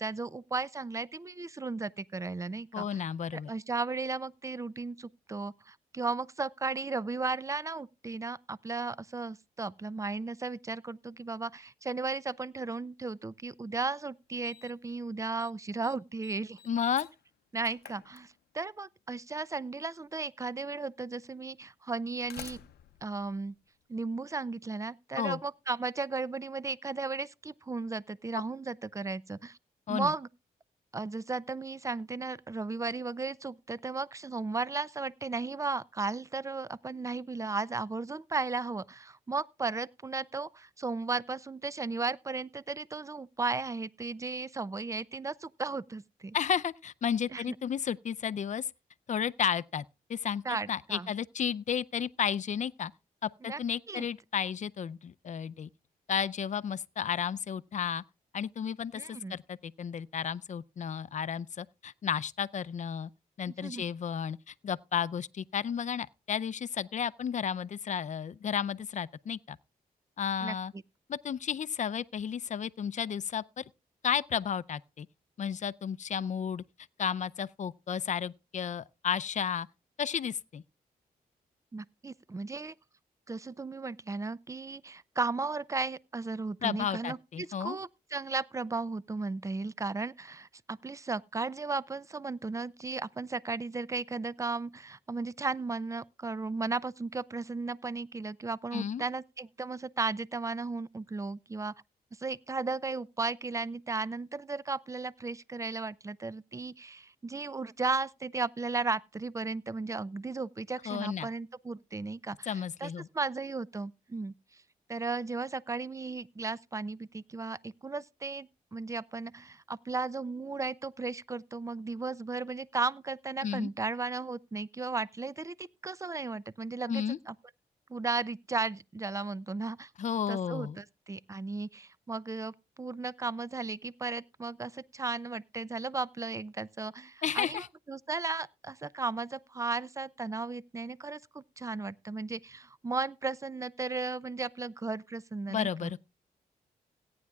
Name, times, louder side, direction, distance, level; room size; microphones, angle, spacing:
voice 1, 0.0-3.0 3.3-16.6 17.5-22.6 23.0-23.5 23.9-29.6 29.9-30.3 30.9-46.4 47.3-47.5 50.4-51.1 53.4-53.6 53.9-54.1 58.9-59.3 63.5-63.8 70.4-70.6 81.7-82.7 83.3-101.7 102.2-112.9 113.1-114.3 114.9-127.3 127.9-129.9 130.3-145.9, right 3 dB, 20° right, 0.5 m, -35 dB
voice 2, 2.7-3.5 16.7-17.1 25.2-25.4 29.9-30.1 46.3-48.7 49.1-49.8 50.1-50.4 50.7-52.9 53.2-55.7 56.1-58.0 58.3-63.1 63.4-69.6 70.2-70.7 71.1-73.6 74.0-75.1 75.4-76.6 77.0-79.7 80.0-80.6 86.6-87.8 98.7-99.0 110.9-111.3 112.5-113.1 123.4-123.7 126.9-127.2 130.0-130.8 137.2-137.7 145.5-146.0, left 8 dB, 50° left, 0.5 m, -33 dB
Slam, 13.6-13.7 14.4-14.9 15.2-15.5 15.8-18.8 19.9-20.0 20.9-21.0 21.9-24.3, left 10 dB, 85° left, 0.7 m, -51 dB
17.5 x 9.5 x 2.3 m
cardioid pair, 65°, 16 cm